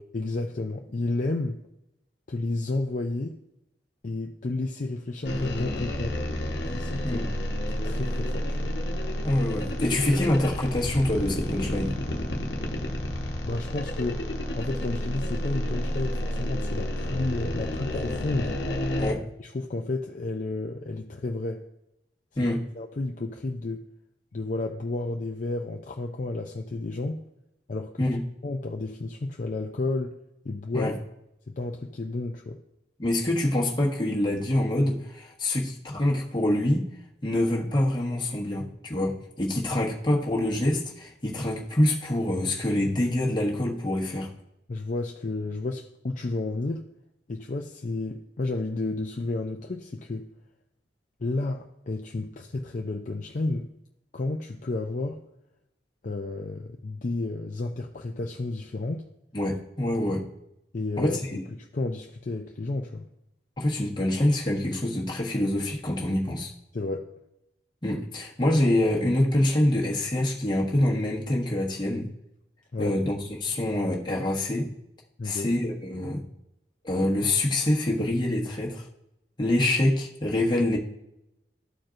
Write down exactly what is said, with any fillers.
Exactement. Il aime te les envoyer et te laisser réfléchir en fait dans ton coin. C'est ça qui est, qui est très très fort, tu vois. Ouais, ouais, ouais. Et tu fais quelle interprétation, toi, de ces punchlines? Bah, je pense que, en fait, comme je te dis, c'est pas une punchline forcément que c'est la plus, euh, la plus profonde. Ouais. Je trouve qu'en fait, elle, euh, elle est très vraie. C'est Hmm. c'est un peu hypocrite de, de voilà, boire des verres en trinquant à la santé des gens, alors que Hmm. souvent, par définition, tu as l'alcool et boire, Ouais. c'est pas un truc qui est bon, tu vois. Mais est-ce que tu penses pas qu'il l'a dit en mode ceux qui trinquent pour lui ne veulent pas vraiment son bien, tu vois? Et qui trinquent pas pour le geste, ils trinquent plus pour euh, ce que les dégâts de l'alcool pourraient faire. Je vois ce que, je vois ce- où tu veux en venir, et tu vois, c'est. Moi, j'ai envie de, de soulever un autre truc, c'est que là est une très très belle punchline quand tu peux avoir euh, des euh, interprétations différentes Ouais, ouais, ouais. et, En fait, euh, et que c'est tu peux en discuter avec les gens, tu vois. en fait, une punchline, c'est quand même quelque chose de très philosophique quand on y pense. C'est vrai. Hmm. Moi, j'ai euh, une autre punchline de S C H qui est un peu dans le même thème que la tienne, Ouais, euh, dans son son euh, R A C. ok. C'est euh, euh, le succès fait briller les traîtres, l'échec révèle les...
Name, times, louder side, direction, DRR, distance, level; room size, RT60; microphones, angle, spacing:
voice 1, 0.1-1.6 2.3-3.4 4.0-7.2 7.7-8.7 13.4-14.2 14.6-18.6 19.4-21.6 22.8-23.8 24.3-27.2 27.7-28.1 28.4-30.1 30.4-30.9 31.5-32.6 44.7-46.9 47.3-50.2 51.2-53.7 54.1-55.2 56.0-59.0 60.7-63.1 66.7-67.1 72.7-73.0 75.2-75.5, left 2 dB, 45° left, 2 dB, 0.5 m, -31 dB
sound 1, 5.2-19.1, left 1 dB, 80° left, 1.0 m, -30 dB
voice 2, 9.2-12.0 19.0-19.2 22.4-22.6 28.0-28.2 30.7-30.9 33.0-36.9 37.2-44.3 59.3-60.2 61.0-61.2 63.6-66.5 67.8-72.1 72.8-74.7 75.2-76.2 76.8-78.9 79.4-80.8, left 1 dB, 25° left, -2 dB, 1.3 m, -25 dB
13.5 x 4.5 x 2.5 m, 0.85 s
head